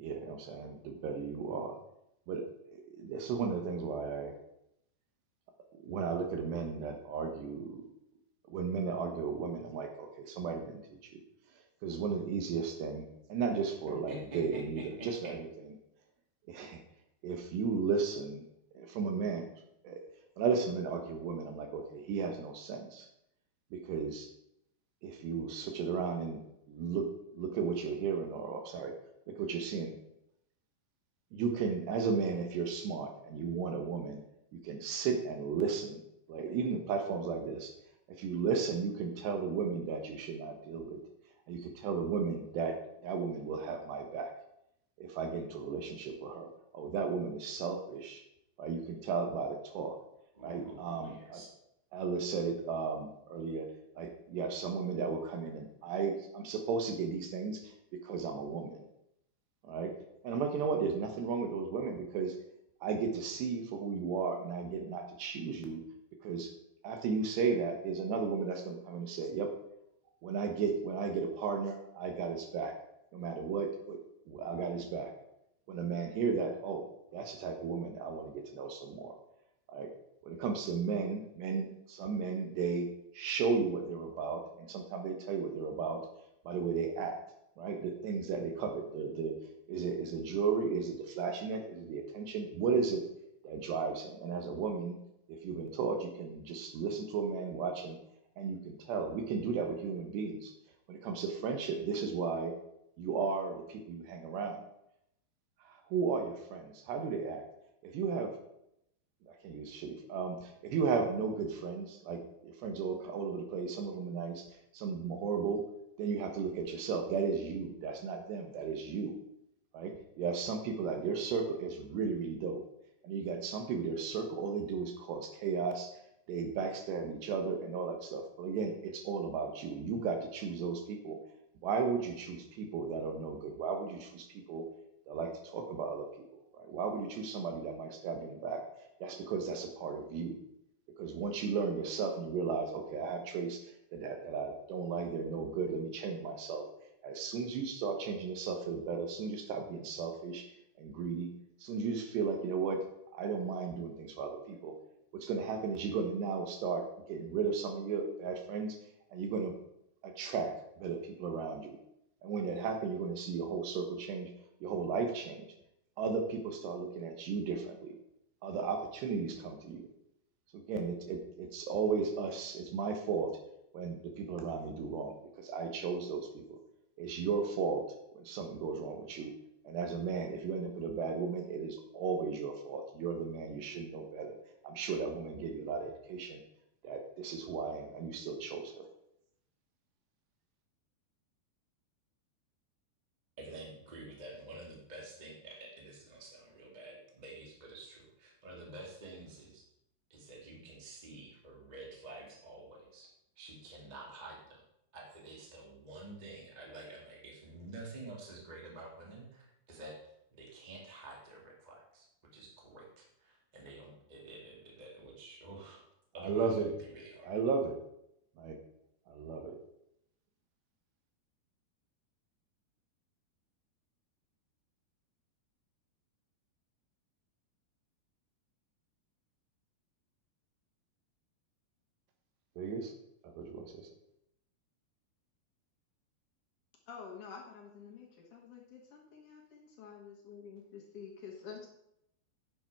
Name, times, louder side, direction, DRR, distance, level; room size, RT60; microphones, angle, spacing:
voice 1, 0.0-1.8 2.3-4.3 5.7-7.8 8.5-10.8 11.1-11.2 11.8-15.5 16.5-16.8 17.2-18.4 18.8-19.5 19.8-20.0 20.4-23.1 23.7-24.3 25.0-26.4 26.7-27.1 27.3-28.9 29.4-29.9 31.3-34.2 34.5-36.0 36.3-37.7 38.2-41.0 41.5-42.8 43.0-44.3 45.0-46.5 46.7-48.2 48.6-50.0 50.4-51.4 51.9-53.7 54.0-57.7 58.0-58.8 59.6-59.9 60.2-62.4 62.8-65.8 66.2-66.5 66.8-69.5 70.2-72.7 73.1-74.0 74.3-75.1 75.7-76.8 77.1-79.2 79.7-79.9 80.2-82.9 83.1-86.0 86.5-87.2 87.6-89.3 89.7-93.0 93.4-95.0 95.3-98.0 98.4-100.5 100.9-102.5 103.0-104.6 105.7-107.4 107.8-108.3 109.3-115.6 116.0-119.2 119.7-122.6 123.0-125.9 126.3-131.2 131.6-134.6 135.1-136.1 136.5-138.6 139.0-140.4 141.0-143.6 143.9-146.7 147.0-150.5 150.8-151.3 151.6-152.8 153.1-154.8 155.1-156.8 157.1-158.8 159.1-159.5 160.0-160.5 160.8-161.8 162.2-164.3 164.6-165.5 166.0-167.9 168.4-169.8 170.5-173.3 173.7-176.6 177.0-177.8 178.2-179.3 179.7-184.4 184.6-186.4 186.8-188.8 216.2-216.7 217.2-217.8 218.4-218.6 219.1-219.6 232.6-232.9 233.2-233.9, right 5 dB, 85° right, 5 dB, 3.5 m, -35 dB
voice 2, 14.1-15.3 50.3-51.5 193.4-199.7 200.1-204.6 204.9-215.8 216.1-217.3, right 2 dB, 25° right, -2 dB, 0.8 m, -49 dB
voice 3, 236.9-241.7, left 6 dB, 60° left, -1 dB, 2.5 m, -49 dB
9.5 x 7.1 x 4.6 m, 0.77 s
omnidirectional pair, 4.7 m